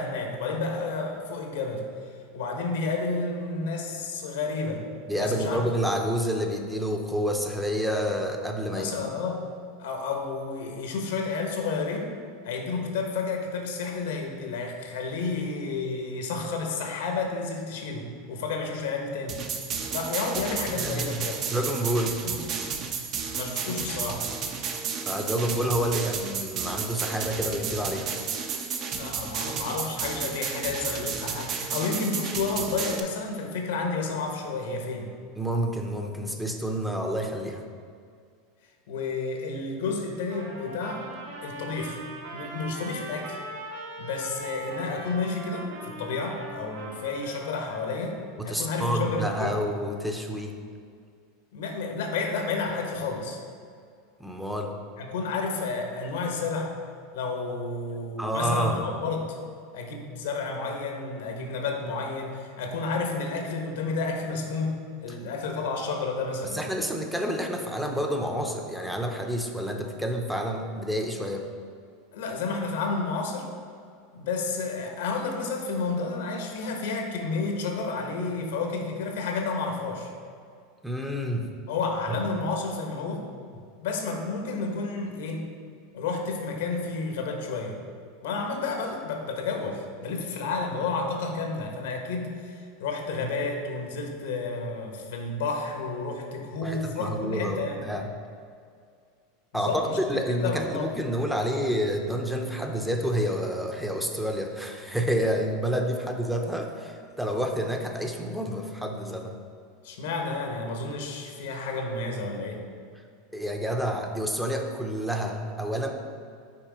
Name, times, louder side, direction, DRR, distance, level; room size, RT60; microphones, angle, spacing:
voice 1, 0.0-1.9 2.3-4.8 5.2-5.6 8.7-9.5 9.8-12.1 12.4-19.4 19.7-21.3 22.2-22.4 23.3-24.3 28.9-35.1 38.9-41.1 41.4-42.0 42.3-43.4 44.0-49.6 51.5-53.4 55.0-56.7 57.1-59.4 59.7-66.6 72.1-73.5 74.1-80.1 81.7-83.3 83.8-85.4 85.9-87.8 88.2-97.8 99.5-100.9 109.8-112.6, left 4 dB, 80° left, 3 dB, 1.0 m, -31 dB
voice 2, 5.1-9.1 20.8-22.2 25.1-28.2 35.4-37.7 48.4-50.5 54.2-54.7 58.2-58.9 66.4-71.5 80.8-81.5 82.1-82.2 96.6-98.1 99.5-109.4 113.3-115.9, equal, 5° right, 3 dB, 0.6 m, -29 dB
sound 1, 19.3-33.0, right 6 dB, 45° right, 0.6 m, -32 dB
Trumpet, 40.3-48.1, right 1 dB, 75° right, 1.2 m, -40 dB
5.9 x 4.0 x 5.0 m, 2.2 s
supercardioid pair, 115°, 0 cm